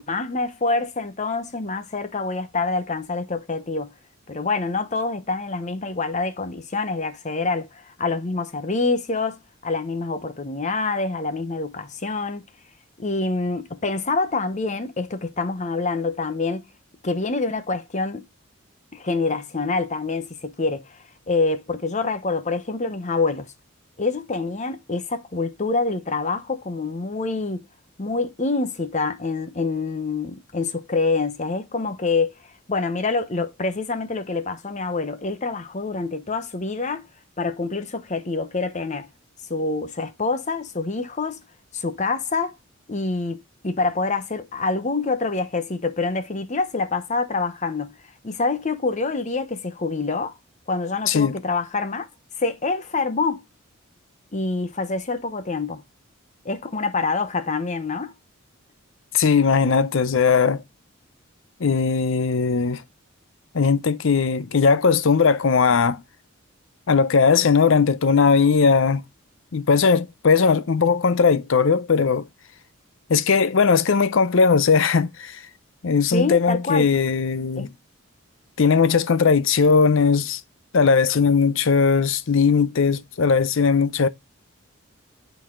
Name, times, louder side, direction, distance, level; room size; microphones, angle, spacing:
voice 1, 0.0-3.9 4.3-12.4 13.0-16.6 17.0-18.2 18.9-21.0 21.3-23.5 24.0-27.6 28.0-32.3 32.7-37.1 37.4-39.1 39.5-41.4 41.7-42.5 42.9-47.9 48.2-50.4 50.7-52.1 52.4-53.4 54.3-55.8 56.4-58.1 76.1-76.9 77.5-77.7, left 3 dB, 35° left, 0.8 m, -26 dB
voice 2, 59.1-60.6 61.6-62.8 63.5-66.0 66.9-69.0 69.5-72.2 73.1-75.4 75.8-77.7 78.6-80.4 80.7-84.1, left 5 dB, 60° left, 0.5 m, -18 dB
11.0 x 4.1 x 3.7 m
head